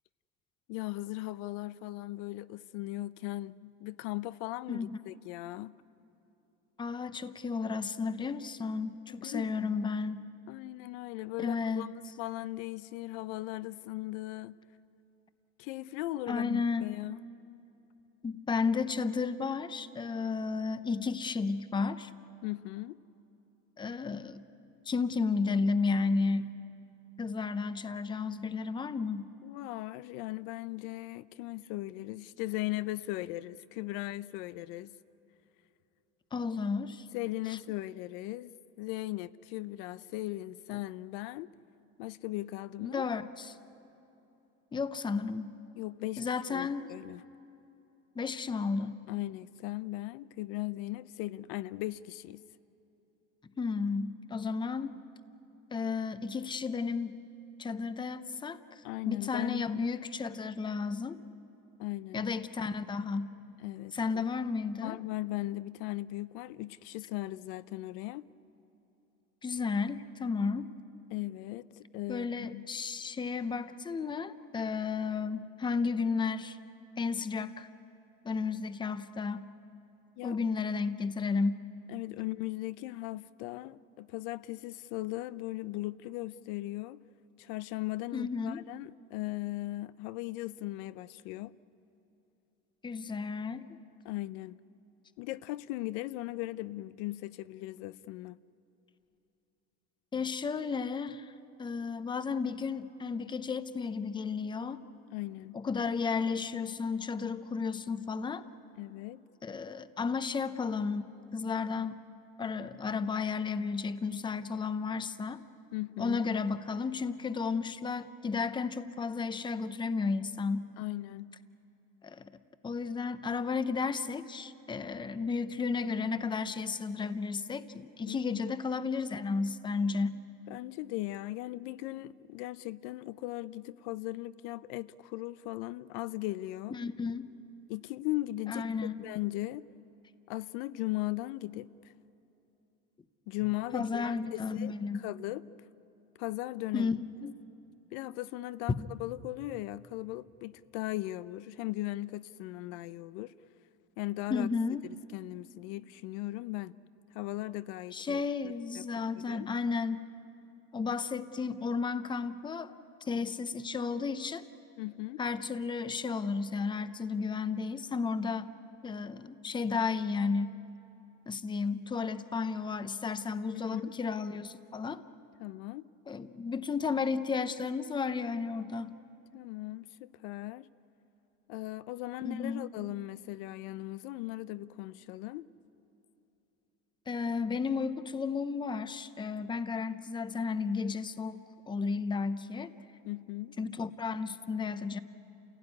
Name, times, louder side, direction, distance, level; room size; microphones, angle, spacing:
voice 1, 0.7-5.7 9.1-9.5 10.5-14.6 15.6-17.2 22.4-23.0 29.4-34.9 37.1-41.5 42.0-43.0 45.8-46.2 46.5-47.2 49.1-52.4 58.8-59.7 61.8-62.2 63.6-64.3 64.8-68.3 71.1-72.7 80.2-80.4 81.9-87.0 87.4-91.6 94.0-94.6 95.2-98.4 105.1-105.6 108.8-109.2 115.7-116.2 120.8-121.3 128.1-128.4 130.5-136.8 137.7-139.7 140.3-141.9 143.3-145.7 146.2-146.9 147.9-153.3 154.0-154.5 154.8-156.7 157.1-158.9 159.2-159.5 164.8-165.2 173.5-173.8 175.4-175.9 179.3-180.7 181.5-185.5 193.0-193.6, left 18 dB, 85° left, 0.6 m, -38 dB
voice 2, 6.8-10.2 11.4-11.9 16.3-16.9 18.2-22.1 23.8-24.4 24.9-26.5 27.2-29.3 36.3-37.1 42.8-43.6 44.7-45.5 46.2-47.0 48.2-49.0 53.6-55.0 55.7-57.2 57.6-61.2 62.1-63.3 63.9-65.0 69.4-70.7 72.1-76.6 77.0-77.7 78.2-79.5 80.2-81.6 88.1-88.6 92.8-93.7 100.1-101.3 101.6-104.8 105.5-108.4 109.4-112.0 112.4-115.4 116.0-120.7 122.0-122.3 122.6-130.2 136.7-137.3 138.5-139.0 143.7-145.1 146.7-147.4 148.8-148.9 154.3-154.9 157.9-160.1 160.7-162.7 163.0-164.4 165.2-168.5 168.8-170.5 171.3-175.0 176.1-178.9 182.2-182.7 187.1-191.4 191.7-192.7 193.6-195.0, left 5 dB, 15° left, 0.6 m, -33 dB
28.5 x 17.0 x 9.5 m
cardioid pair, 145°, 31 cm